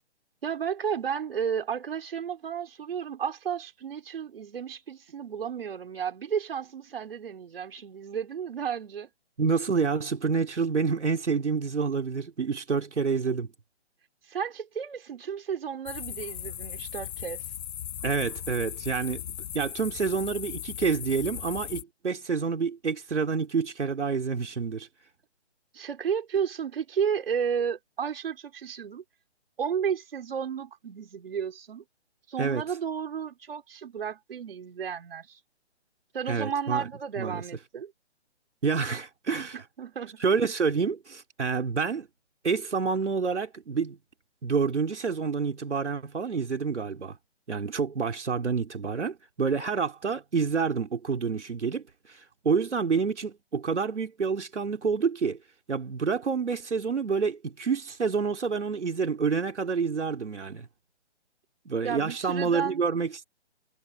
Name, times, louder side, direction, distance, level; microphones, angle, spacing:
voice 1, 0.4-9.1 14.3-17.4 25.7-29.0 29.6-31.8 32.3-35.4 36.1-37.9 39.5-40.2 61.8-62.8, right 7 dB, 55° right, 4.8 m, -32 dB
voice 2, 9.4-13.5 18.0-19.2 19.5-24.9 32.4-32.6 36.3-36.9 37.2-37.4 38.6-39.6 40.2-42.1 42.4-44.0 44.4-47.2 47.5-55.4 55.7-60.7 61.6-63.2, right 5 dB, 85° right, 3.4 m, -28 dB
sound 1, 15.9-21.8, left 11 dB, 35° left, 5.2 m, -38 dB
hypercardioid pair, 160°, 34 cm